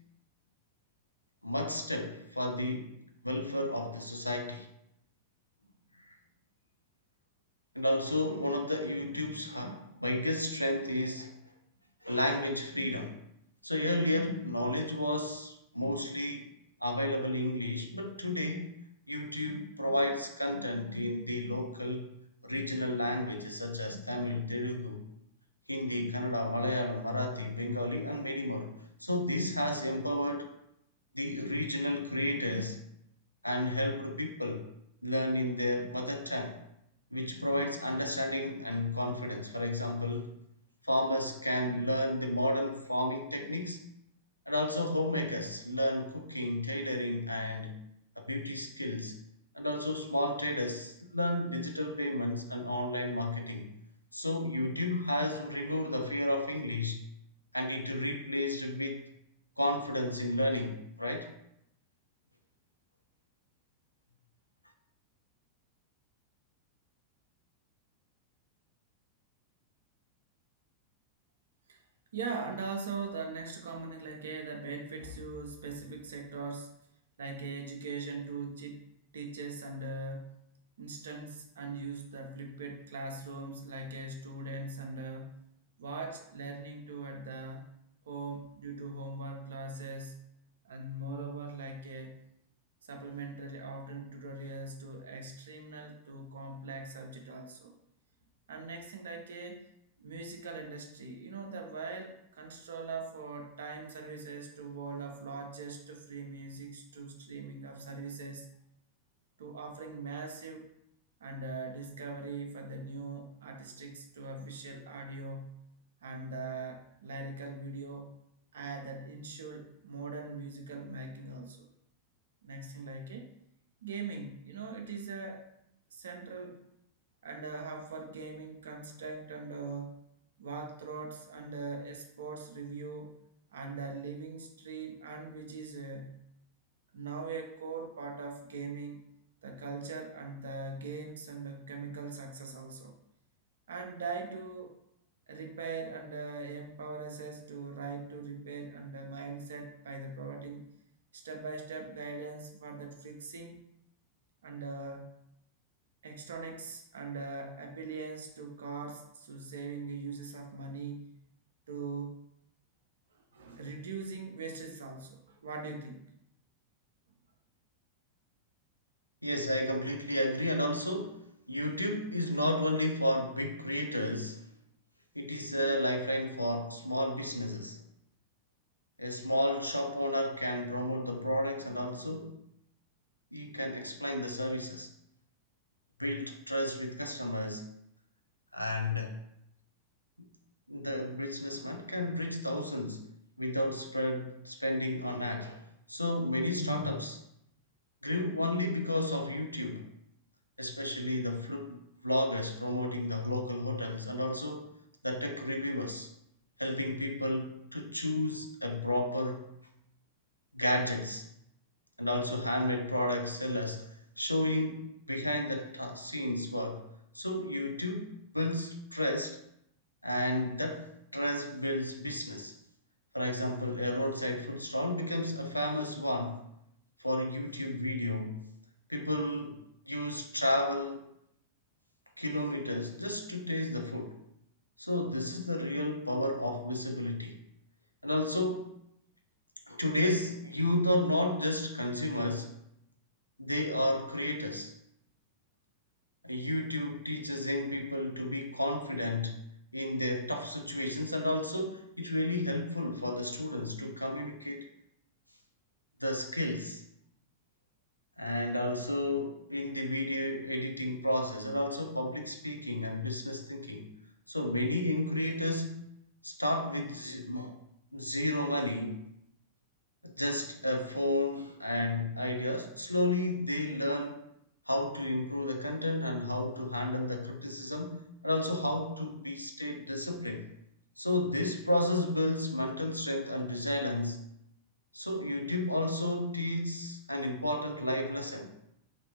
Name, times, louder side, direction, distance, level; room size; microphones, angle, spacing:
voice 1, 1.4-3.0 3.2-4.7 6.1-6.2 7.7-11.3 12.0-13.2 13.6-16.5 16.8-18.7 19.1-22.1 22.4-25.1 25.7-28.7 29.0-30.5 31.1-32.8 33.4-34.7 35.0-36.6 37.1-40.3 40.8-43.8 44.5-47.8 48.3-49.2 49.5-53.7 54.1-57.0 57.5-59.0 59.6-61.3 169.2-174.4 175.2-177.8 179.0-182.4 183.3-184.9 186.0-187.7 188.5-189.2 190.2-190.3 190.7-193.1 193.4-195.6 195.9-197.2 198.0-199.9 200.6-201.8 202.0-204.7 205.0-206.1 206.6-209.4 210.5-211.3 212.0-216.8 217.1-219.4 220.0-222.5 223.1-226.4 227.0-228.5 228.9-231.0 232.2-234.2 234.8-237.4 238.0-238.7 239.7-242.5 243.4-244.8 246.2-249.4 249.7-254.6 256.0-256.8 258.2-263.9 264.3-265.8 266.2-267.6 267.9-269.0 270.0-274.2 274.7-280.4 281.0-284.2 284.9-288.5, left 1 dB, 90° left, 0.3 m, -32 dB
voice 2, 72.1-76.7 77.2-78.9 79.1-80.3 80.8-85.3 85.8-87.6 88.1-90.2 90.6-92.2 92.8-97.7 98.5-99.6 100.0-108.5 109.4-110.7 111.2-115.6 116.0-118.1 118.5-121.7 122.4-123.3 123.8-125.4 125.9-126.6 127.2-130.0 130.4-133.1 133.5-136.2 136.9-139.0 139.4-142.9 143.7-144.7 145.3-150.7 151.1-153.6 154.4-155.1 156.0-161.1 161.7-162.2 163.1-166.0, right 4 dB, 65° right, 0.5 m, -41 dB
3.3 x 2.5 x 2.8 m
figure-of-eight pair, 90°, 0 cm